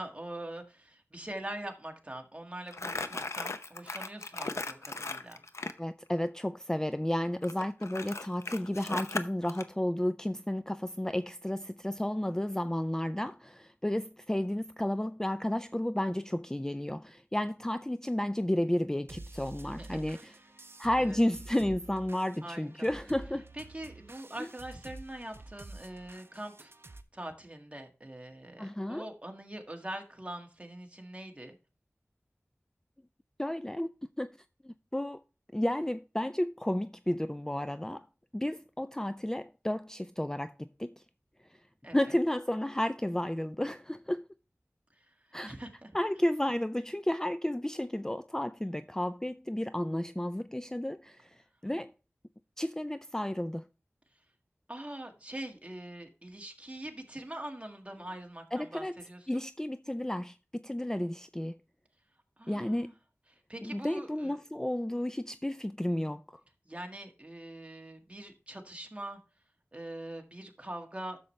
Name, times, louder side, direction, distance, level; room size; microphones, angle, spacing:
voice 1, 0.0-5.4 19.6-20.5 21.0-21.2 22.4-22.7 23.5-26.7 27.1-31.6 41.8-42.2 45.0-45.1 45.4-45.9 54.7-59.3 62.4-62.9 63.3-64.3 66.7-69.2 69.7-71.2, right 1 dB, 25° right, 1.8 m, -43 dB
Crumpling crinkling, 2.7-5.8 7.4-9.7, left 3 dB, 85° left, 0.7 m, -37 dB
voice 2, 5.8-20.3 20.8-23.5 24.4-24.5 28.6-29.1 33.4-33.9 34.2-34.3 34.6-35.2 35.5-38.0 38.3-40.9 41.9-44.3 45.3-45.6 45.9-51.9 52.6-53.7 58.5-58.9 59.3-61.6 62.5-62.9 63.6-66.4, left 1 dB, 10° left, 0.4 m, -32 dB
sound 1, 19.1-27.0, right 2 dB, 60° right, 0.7 m, -49 dB
10.5 x 6.9 x 3.2 m
wide cardioid pair, 55°, 5 cm